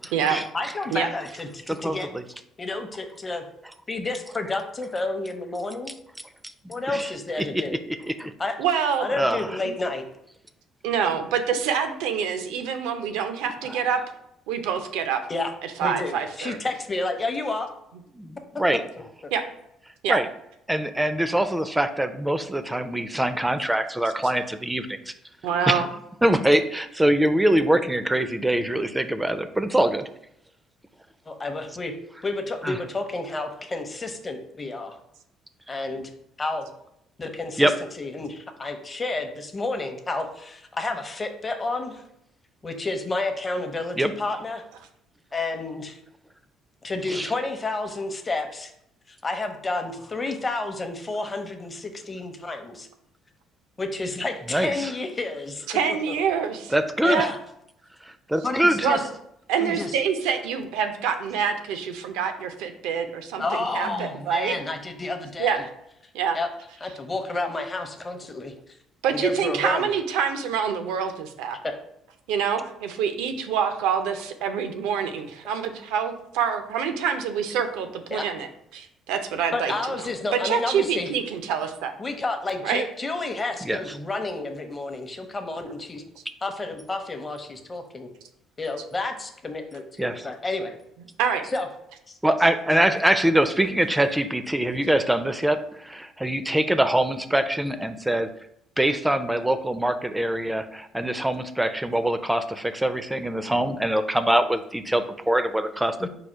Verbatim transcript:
Yeah, I feel better yeah. to, to, to get, you know, to, to be this productive early in the morning. What else is there to do? I, well, I don't no. do late night. No, but the sad thing is, even when we don't have to get up, we both get up yeah, at five, five. She texts me like, "Are you up?" Right. Yeah. yeah. Right. And and there's also the fact that most of the time we sign contracts with our clients in the evenings. Wow. Right? So you're really working a crazy day if you really think about it, but it's all good. Well, I was, we, we, were we were talking how consistent we are and how the consistency, yep. and I shared this morning how I have a Fitbit on, which is my accountability yep. partner, and to do twenty thousand steps, I have done three thousand four hundred sixteen times. Which is like nice. ten years. ten years. That's good. Yeah. That's but good. Just, and there's just, days that you have gotten mad because you forgot your Fitbit or something oh, happened, right? Man, I did the other day. Yeah. Yeah. Yep. I had to walk around my house constantly. But you think how many times around the world is that? You know, if we each walk all this every morning, how much, how far, how many times have we circled the planet? Yeah. That's what I'd but like ours to is not, But I mean, ChatGPT can tell us that. We got, like, right? Julie Hess yeah. goes running every morning. She'll come on and she's puffing and puffing while she's talking. You know, that's commitment to yes. it. Anyway. All right. So. Well, I, and actually, though, speaking of ChatGPT, have you guys done this yet? Have you taken a home inspection and said, based on my local market area and this home inspection, what will it cost to fix everything in this home? And it'll come out with a detailed report of what it cost to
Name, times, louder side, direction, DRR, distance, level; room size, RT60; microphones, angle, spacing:
voice 1, 0.0-0.4 1.7-2.2 6.6-7.1 8.1-8.3 9.1-9.5 18.1-18.8 20.1-20.3 20.7-25.1 25.7-25.8 26.2-30.0 32.6-32.8 37.6-37.7 44.0-44.1 47.1-47.3 54.5-54.9 56.7-57.3 58.3-58.9 83.6-83.8 90.0-90.3 92.2-98.3 98.8-106.1, right 1 dB, 10° right, 9 dB, 0.4 m, -23 dB
voice 2, 0.5-2.1 2.6-3.4 3.9-5.9 6.7-7.8 8.4-8.5 9.0-10.1 15.3-15.5 15.8-17.7 31.3-31.9 32.2-35.0 35.7-36.1 36.4-36.7 37.2-37.7 38.0-42.0 42.6-44.6 45.3-46.0 46.8-48.7 49.1-52.9 53.8-55.7 57.0-57.4 58.4-59.0 59.6-59.9 63.4-65.6 66.3-66.5 66.8-68.8 69.1-69.9 71.6-71.7 78.1-78.2 79.5-81.1 82.0-86.0 86.4-88.1 88.6-90.8 91.5-91.7 92.1-92.2 106.0-106.1, left 2 dB, 25° left, 5 dB, 0.7 m, -30 dB
voice 3, 8.6-9.1 10.8-14.0 14.5-15.2 15.6-16.6 19.3-19.4 20.0-20.2 25.4-25.9 55.7-56.7 57.0-57.3 58.8-59.0 59.5-63.4 63.7-64.6 65.4-65.6 66.1-66.4 69.0-71.6 72.3-78.5 78.7-79.7 80.0-81.9 82.6-82.8 91.2-91.4, right 7 dB, 90° right, 7 dB, 0.5 m, -26 dB
4.8 x 2.3 x 4.4 m, 0.75 s
cardioid pair, 90°, 0 cm